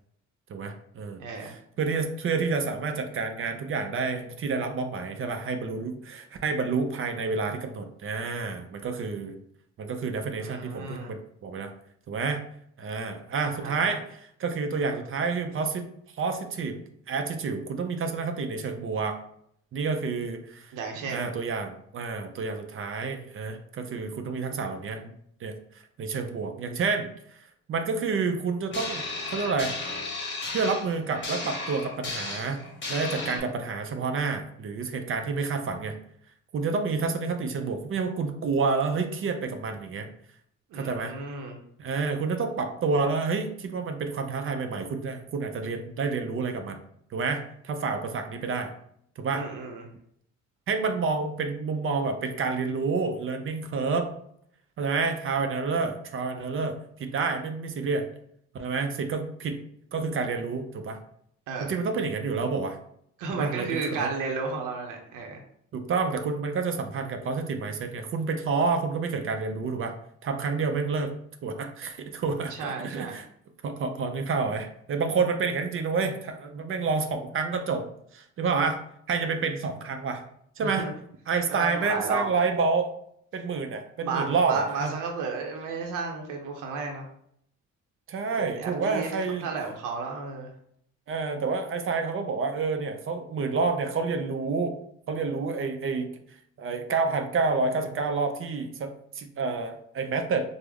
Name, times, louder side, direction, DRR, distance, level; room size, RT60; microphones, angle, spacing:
voice 1, 0.5-9.4 9.8-11.7 12.1-12.4 12.8-15.9 16.2-19.2 19.7-20.7 21.1-25.1 25.4-25.6 26.0-29.7 30.5-32.6 32.9-36.0 36.5-40.1 40.7-41.1 41.8-46.8 47.1-48.7 49.2-49.5 50.7-54.1 54.8-58.1 58.5-59.6 59.9-61.0 61.6-62.8 63.4-64.1 65.7-70.0 70.2-71.1 71.4-73.3 73.6-78.8 79.1-80.2 80.6-80.9 81.3-82.9 83.3-84.9 88.1-89.5 91.1-94.8 95.1-96.1 96.6-100.5, right 4 dB, 45° right, 6 dB, 0.4 m, -29 dB
voice 2, 1.2-1.6 10.4-11.1 13.5-14.0 20.7-21.3 40.7-41.6 49.3-49.8 61.5-61.8 63.2-65.4 72.5-73.2 80.6-80.9 81.6-82.3 84.0-87.1 88.4-90.5, right 4 dB, 85° right, 2 dB, 0.6 m, -33 dB
sound 1, 28.7-33.4, left 3 dB, 40° left, 0.9 m, -34 dB
3.3 x 2.0 x 3.4 m, 0.70 s
cardioid pair, 90°, 30 cm